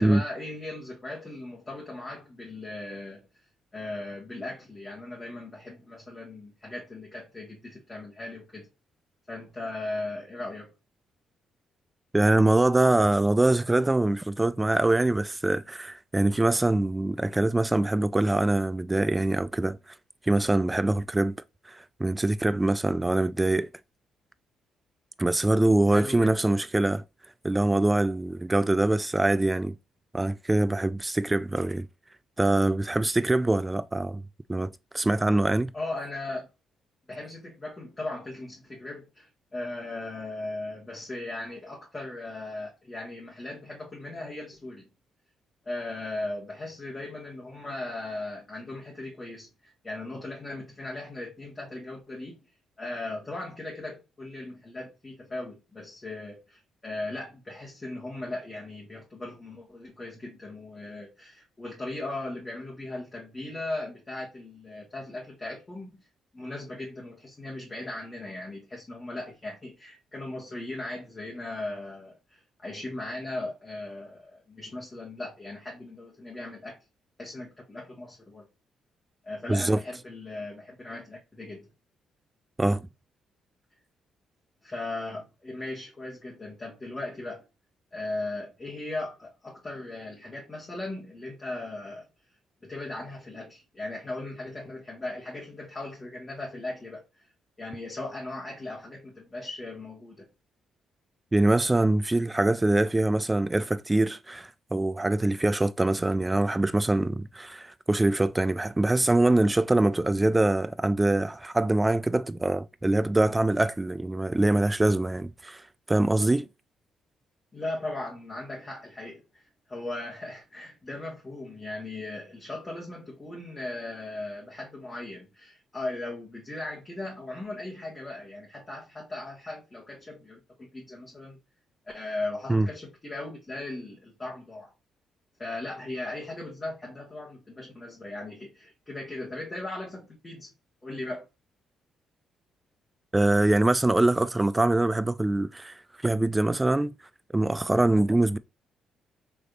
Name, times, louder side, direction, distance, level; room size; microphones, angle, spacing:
voice 1, 0.0-3.2 3.7-8.7 9.3-10.7 25.9-26.5 35.7-36.5 37.1-44.9 45.6-52.5 52.8-66.1 66.3-76.8 77.2-78.5 79.2-81.7 84.6-87.4 87.9-92.1 92.6-97.3 97.6-100.3 117.5-131.4 131.9-134.7 135.4-140.5 140.8-141.3, left 2 dB, 25° left, 1.3 m, -38 dB
voice 2, 12.1-19.8 20.3-21.3 21.7-23.7 25.2-27.0 27.4-29.8 30.1-31.9 32.4-34.2 34.5-35.7 79.5-79.8 82.6-82.9 101.3-115.6 115.9-116.5 132.5-132.7 143.1-145.7 146.0-146.9 147.3-148.4, right 2 dB, 15° right, 0.3 m, -24 dB
3.3 x 3.2 x 2.4 m
cardioid pair, 90°, 0 cm